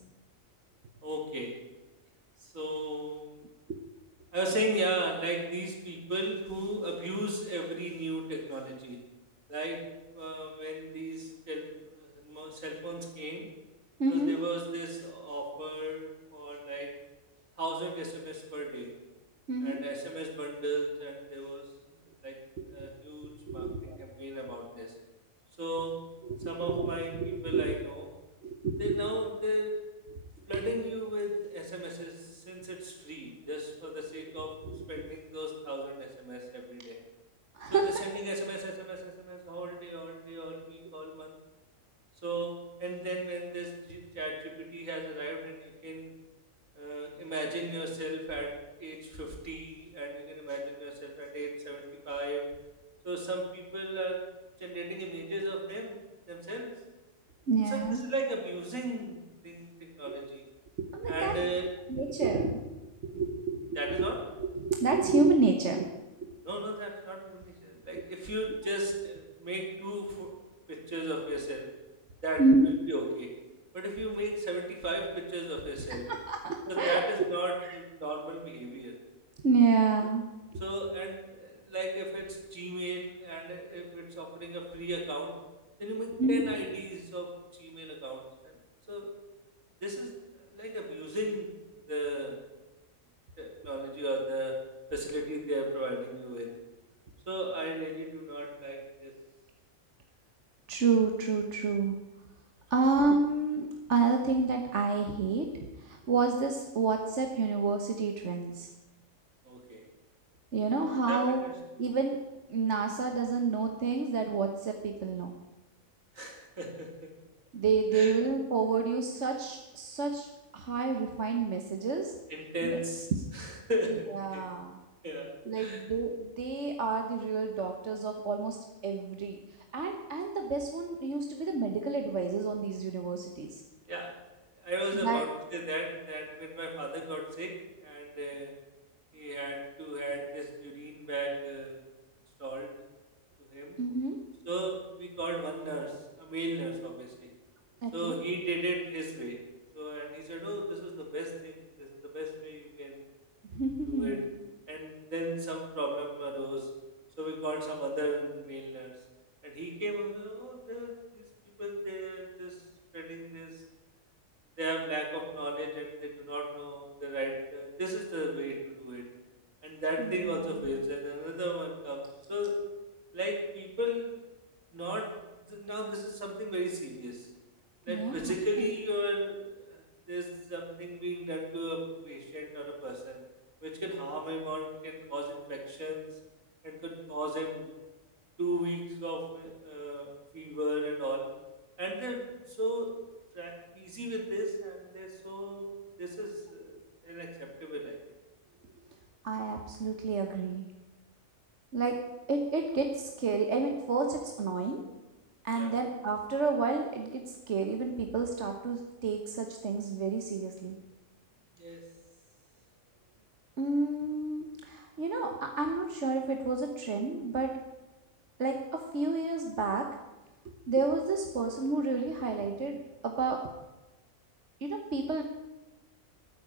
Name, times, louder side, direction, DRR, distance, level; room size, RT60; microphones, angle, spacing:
voice 1, 1.0-1.6 2.4-3.3 4.3-9.0 9.5-9.8 10.2-11.6 12.0-13.5 14.1-16.9 17.6-18.9 19.6-21.7 22.2-22.4 22.7-24.9 25.6-26.0 26.5-27.1 27.4-28.1 28.8-29.7 30.5-34.5 34.9-37.0 37.7-41.4 42.2-42.5 42.8-44.3 44.7-46.1 46.8-48.5 48.8-52.5 53.0-54.2 54.6-56.0 56.3-56.7 57.7-59.7 60.0-60.4 61.1-61.7 63.8-64.2 66.4-70.3 70.7-71.7 72.2-72.4 72.9-73.3 73.7-76.1 76.7-78.9 80.6-85.3 85.8-87.3 87.6-88.5 88.9-89.1 89.8-90.1 90.5-91.5 91.9-92.4 93.4-94.5 94.9-96.5 97.3-99.1 109.5-109.9 110.8-111.5 116.2-117.1 117.9-118.1 122.3-123.1 123.3-123.9 124.3-124.4 125.0-125.3 125.6-125.8 133.9-134.1 134.6-137.5 137.8-138.5 139.1-141.8 142.4-142.7 143.4-143.8 144.4-147.3 147.9-149.4 149.7-153.1 153.9-154.2 154.7-156.7 157.2-158.9 159.4-161.3 161.6-162.6 162.9-163.5 164.6-169.1 169.6-172.0 172.3-172.6 173.1-174.2 174.7-175.1 175.4-177.3 177.9-179.8 180.1-183.2 183.6-186.1 186.6-187.7 188.4-191.3 191.8-192.9 193.3-195.7 196.0-198.0 205.6-205.7 211.6-211.8, right 1 dB, 75° right, 1 dB, 3.5 m, -36 dB
voice 2, 14.0-14.3 19.5-19.8 22.6-22.9 23.5-24.0 26.2-27.8 28.4-29.0 30.5-30.6 34.6-34.8 37.5-38.2 57.5-58.0 60.1-60.2 60.8-61.5 61.9-62.6 63.0-64.1 64.4-65.9 72.4-72.7 75.9-77.0 77.6-77.8 79.4-80.2 86.2-86.4 100.7-102.0 102.7-108.7 110.5-111.4 111.8-112.2 112.5-115.3 117.5-122.2 122.6-122.8 123.9-124.8 125.5-128.6 128.8-129.4 129.7-133.6 134.9-135.2 143.8-144.2 147.8-148.2 153.5-154.3 170.0-170.7 177.9-178.7 199.2-200.7 201.7-202.0 202.3-204.8 205.4-210.8 213.6-217.5 218.4-219.9 220.7-223.4 224.6-225.2, right 4 dB, 60° right, 4 dB, 1.5 m, -30 dB
13.0 x 9.6 x 8.8 m, 1.1 s
omnidirectional pair, 1.4 m